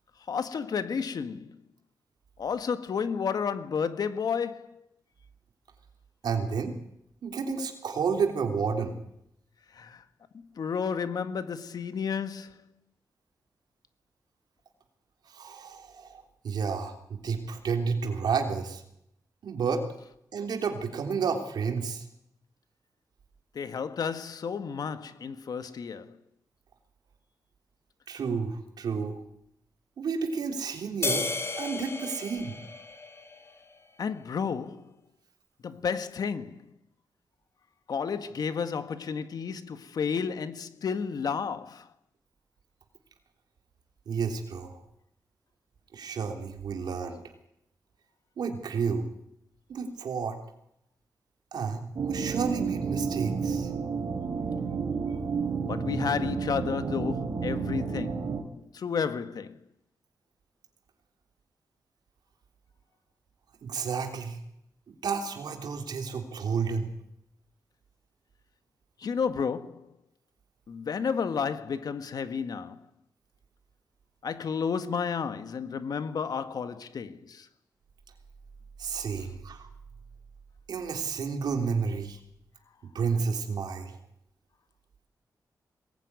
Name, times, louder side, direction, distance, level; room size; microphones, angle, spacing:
voice 1, 0.3-1.6 2.4-4.8 9.7-10.0 10.3-12.6 23.5-26.1 34.0-34.9 35.6-36.6 37.9-41.9 55.7-58.2 58.7-59.6 69.0-69.9 70.7-72.8 74.2-77.5, left 6 dB, 70° left, 1.6 m, -31 dB
voice 2, 6.2-6.8 7.2-9.0 15.3-17.0 17.2-18.8 19.4-19.8 20.3-22.0 28.1-29.2 30.0-32.5 44.1-44.8 45.9-47.2 48.4-49.0 49.7-50.4 51.5-53.7 63.6-64.4 64.9-66.9 78.8-79.7 80.7-82.2 82.9-84.0, right 5 dB, 85° right, 3.3 m, -31 dB
sound 1, 31.0-33.6, left 3 dB, 40° left, 3.4 m, -33 dB
sound 2, 52.0-58.4, right 5 dB, 70° right, 3.8 m, -31 dB
22.5 x 19.5 x 9.7 m
wide cardioid pair, 95°, 7 cm